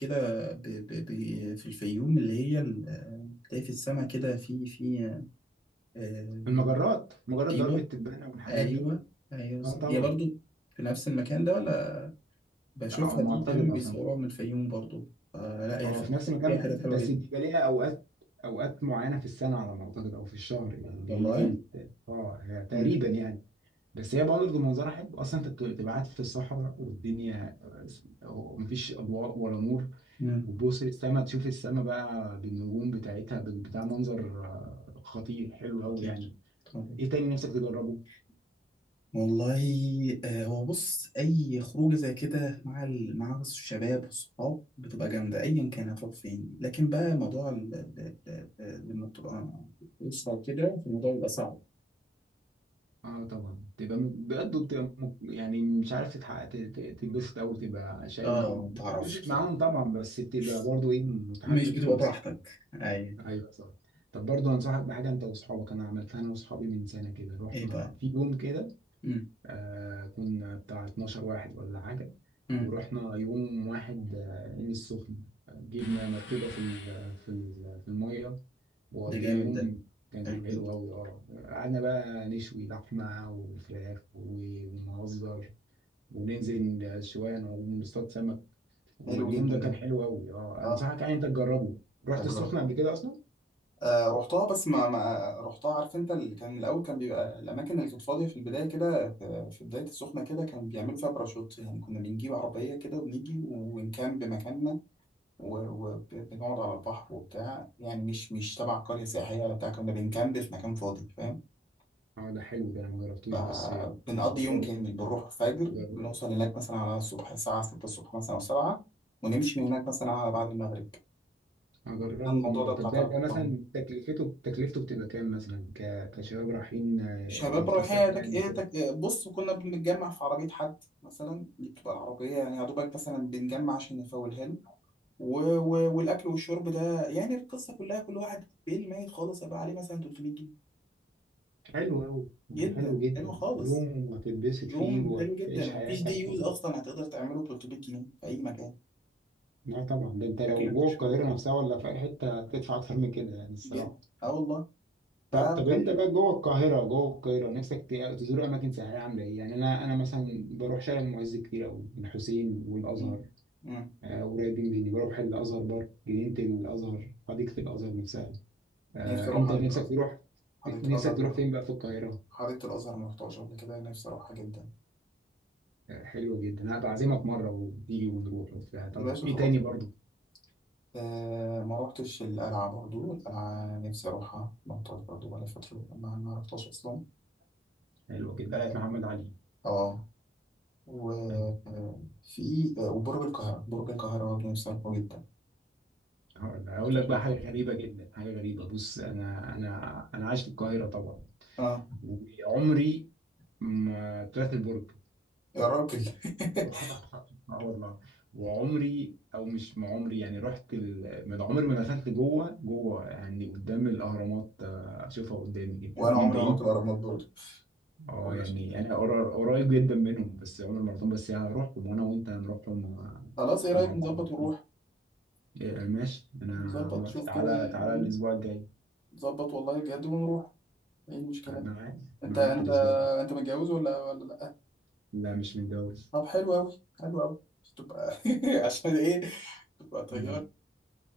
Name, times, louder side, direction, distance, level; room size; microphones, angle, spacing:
voice 1, 0.0-5.2 5.9-6.7 7.5-7.8 8.5-9.0 9.3-10.3 10.8-12.1 12.8-15.0 15.3-16.1 16.5-17.1 21.1-21.6 22.7-22.9 30.2-30.5 35.9-36.1 36.7-37.0 39.1-49.7 50.0-51.6 58.2-59.4 60.4-60.6 61.4-63.1 67.5-67.9 69.0-69.2 72.5-72.7 79.1-79.7 80.2-80.6 89.1-89.7 90.6-90.8 92.2-92.5 93.8-104.8 105.4-111.4 113.3-118.8 119.2-120.8 122.3-122.9 123.3-123.5 127.3-130.7 131.2-134.6 135.2-140.5 142.5-143.7 144.6-148.7 150.6-150.7 151.0-151.1 153.6-153.9 154.2-154.6 155.3-156.0 163.0-163.1 163.6-163.9 169.0-169.8 170.6-171.3 172.3-174.7 179.0-179.8 180.9-187.0 188.5-188.6 189.6-190.0 190.9-195.2 201.6-202.0 205.5-207.0 216.0-217.6 218.2-218.4 223.4-224.6 226.5-228.1 229.2-230.5 231.1-231.6 232.2-234.5 236.1-237.3 237.8-239.6 239.9-240.4, right 1 dB, 25° left, 1.0 m, -32 dB
voice 2, 6.5-8.9 9.6-10.1 13.0-14.0 15.8-18.0 18.4-23.4 23.9-30.2 30.4-36.3 37.0-38.0 53.0-61.6 61.8-62.0 63.2-63.7 64.1-68.7 69.5-72.1 72.6-78.4 78.9-79.8 80.1-85.5 86.1-88.4 89.0-91.8 92.0-93.2 112.2-113.9 114.1-114.9 115.7-115.8 121.8-128.5 141.7-146.4 149.6-153.9 155.3-163.2 164.0-168.4 168.9-170.2 170.7-172.2 175.9-179.8 188.1-189.3 191.3-191.4 196.4-201.6 202.0-203.0 203.6-204.8 206.6-206.8 207.5-216.5 218.0-223.3 223.7-223.9 225.6-228.6 231.5-232.9 235.1-236.1 240.1-240.4, right 2 dB, 90° right, 0.6 m, -32 dB
sound 1, 75.8-77.6, left 5 dB, 70° left, 0.4 m, -47 dB
2.5 x 2.4 x 2.4 m
head